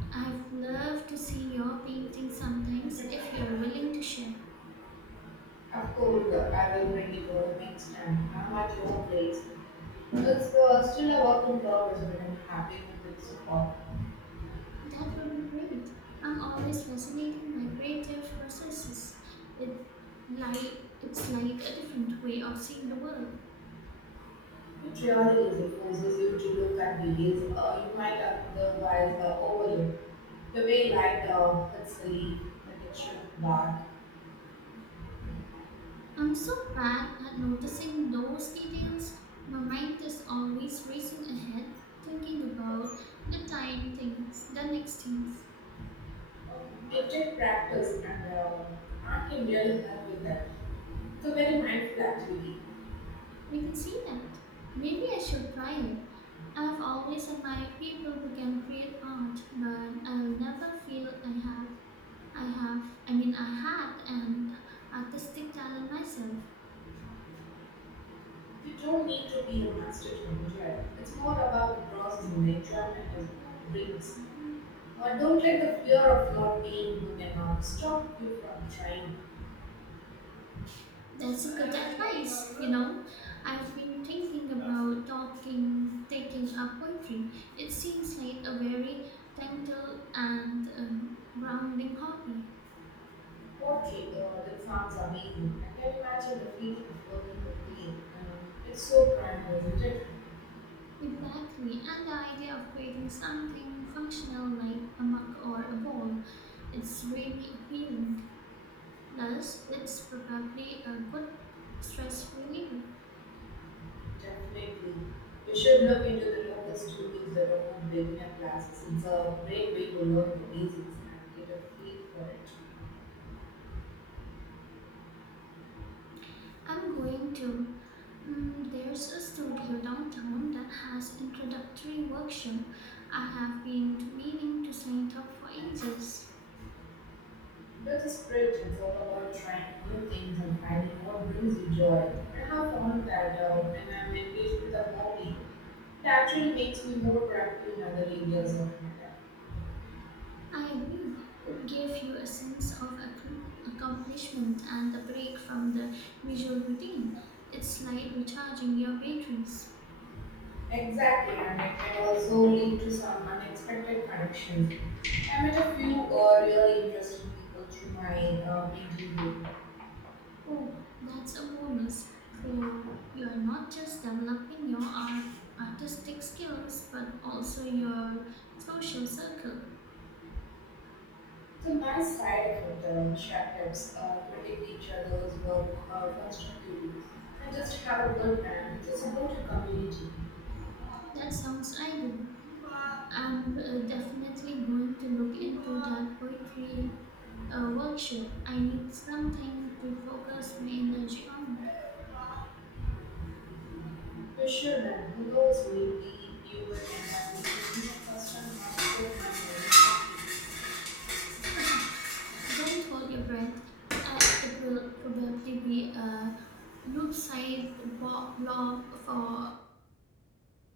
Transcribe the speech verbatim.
I'd love to see your painting sometimes if you're willing to share. Of course, uh, I will bring it over next time. I'm at your place. It's uh, still a work in progress, but I'm happy with its support. That would be great. I'm always fascinated by creative processes. It like it's like a different way of seeing the world. It really is. It forces you to look at details uh, you might otherwise uh, overlook. The way light uh, hits the leaf, the texture of bark. I'm so bad at noticing those details. My mind is always racing ahead, thinking about the time things, the next things. It takes practice and uh, art can really help with that. It's a very mindful activity. We can see that. Maybe I should try it. I've always admired people who can create art, but I'll never feel I have. I have, I mean, I had an artistic talent myself. You don't need to be a master to enjoy it. It's more about the process and the enjoyment it brings. Uh, don't let the fear of not being good enough stop you from trying. That's a good advice, you know. I've been thinking about talking, taking up poetry. It seems like a very tactile and um, grounding hobby. Okay, uh, that sounds amazing. I can imagine the feeling of working with clay. Um, it's so primal, isn't it? Exactly, and the idea of creating something functional like a mug or a bowl, it's really appealing. Plus, it's probably a good stress reliever. Definitely. You should look into the local studios that offer beginner classes. It's a great way to learn the basics and get a feel for it. I'm going to. Mm, there's a studio downtown that has introductory workshop. I have been meaning to sign up for ages. That's a spirit. It's all about trying new things and finding what brings you joy. I have found that uh, when I'm engaged with a hobby, it actually makes me more productive in other areas of my life. I agree. It gave you a sense of ac- accomplishment and a break from the visual routine. It's like recharging your batteries. Exactly, and it can also lead to some unexpected connections. I met a few uh, really interesting people through my uh, painting group. Oh, that's a bonus. So you're not just developing your art, artistic skills, but also your social circle. It's a nice side effect, uh, shared tips, uh, critique each other's work uh, constructively, and just have a good time. It's a supportive community. That sounds ideal. I'm uh, definitely going to look into that poetry uh, workshop. I need something to focus my energy on. For sure, and who knows, maybe you will end up becoming a custom master. Don't hold your breath. Uh, it will probably be a loop side block for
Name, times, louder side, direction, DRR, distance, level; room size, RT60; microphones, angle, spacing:
voice 1, 0.1-4.5 8.8-9.1 10.1-10.3 13.2-13.4 14.8-15.8 16.2-19.7 20.3-20.8 21.0-23.3 28.5-28.6 32.9-33.2 34.3-34.7 36.2-39.1 39.5-41.7 42.0-45.3 46.4-47.2 50.9-51.2 53.5-54.2 54.7-56.0 56.5-61.7 62.3-66.4 73.3-73.8 74.1-74.8 77.7-77.8 80.7-92.4 101.0-108.2 109.1-111.2 111.8-112.9 126.2-136.3 145.3-145.5 150.5-159.6 170.4-170.7 171.0-172.0 172.4-178.4 178.7-179.6 186.2-187.9 190.8-197.0 197.3-202.5 204.9-205.0 211.5-212.0 212.4-213.5 214.0-219.5, right 2 dB, 75° right, 2 dB, 0.5 m, -36 dB
voice 2, 6.0-7.5 7.9-9.3 10.2-12.6 13.5-13.6 25.0-29.9 30.5-31.6 32.0-32.3 33.4-33.7 46.9-48.6 49.0-49.9 50.2-50.3 51.2-52.4 68.8-69.2 69.5-69.8 70.5-70.7 71.2-72.8 73.1-73.2 73.7-73.9 75.0-75.6 75.8-76.9 77.2-77.5 77.8-77.9 78.2-78.3 78.8-79.0 93.6-93.8 94.1-94.3 94.7-95.1 95.4-95.5 95.8-96.7 98.9-99.9 114.2-114.6 115.5-116.6 117.0-117.1 117.5-118.0 118.4-118.5 118.9-120.3 120.6-120.7 137.9-138.0 138.3-138.4 138.8-139.6 139.9-142.0 142.3-144.4 144.9-145.3 146.0-148.7 160.7-163.5 164.1-164.6 165.3-167.0 168.0-169.3 181.6-182.5 182.8-183.6 184.0-184.2 184.9-185.6 185.9-186.1 187.5-188.6 189.2-189.8 204.4-205.9 206.5-206.8 207.1-207.2 207.5-207.6 208.1-208.2 208.9-209.3, left 1 dB, 60° left, -4 dB, 0.7 m, -28 dB
sound 1, 158.9-159.3 160.9-162.9 164.4-166.6 168.5-170.1 171.9-173.3 173.5-173.6 174.7-175.2, left 1 dB, 15° left, 1.0 m, -43 dB
sound 2, 206.7-212.8 213.9-214.4, right 2 dB, ahead, 0.6 m, -29 dB
3.1 x 2.1 x 2.2 m, 0.79 s
head